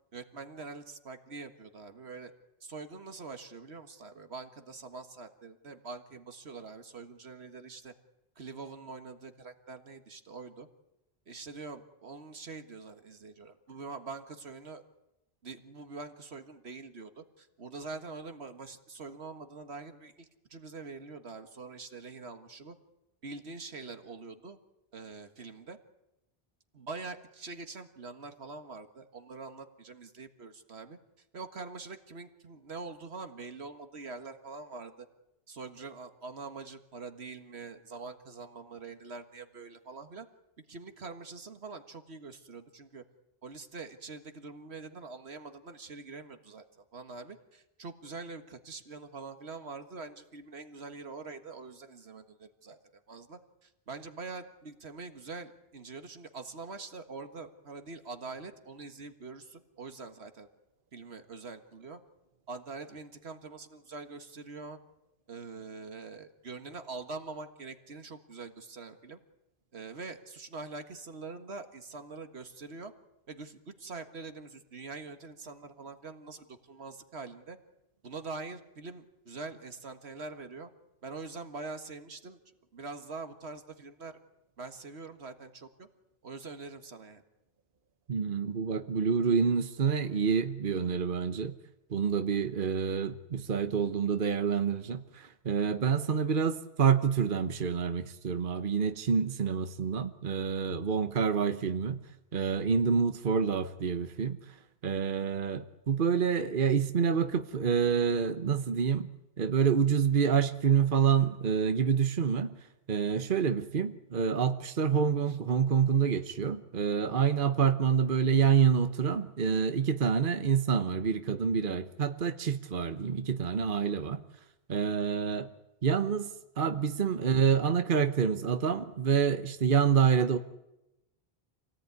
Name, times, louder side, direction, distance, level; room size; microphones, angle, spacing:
voice 1, 0.1-2.3 2.6-7.9 8.4-10.7 11.3-14.8 15.4-22.8 23.2-24.6 24.9-25.8 26.7-31.0 31.3-35.1 35.5-40.3 40.7-43.0 43.4-60.5 60.9-62.0 62.5-64.8 65.3-69.2 69.7-72.9 73.3-77.6 78.0-80.7 81.0-82.4 82.7-84.2 84.6-85.9 86.2-87.2 115.3-115.4, right 4 dB, 85° right, 1.9 m, -44 dB
voice 2, 88.1-91.5 91.9-102.0 102.3-104.4 104.8-109.1 109.4-112.5 112.9-124.2 124.7-125.5 125.8-130.4, right 7 dB, 55° right, 1.2 m, -27 dB
27.5 x 18.5 x 9.6 m
omnidirectional pair, 1.1 m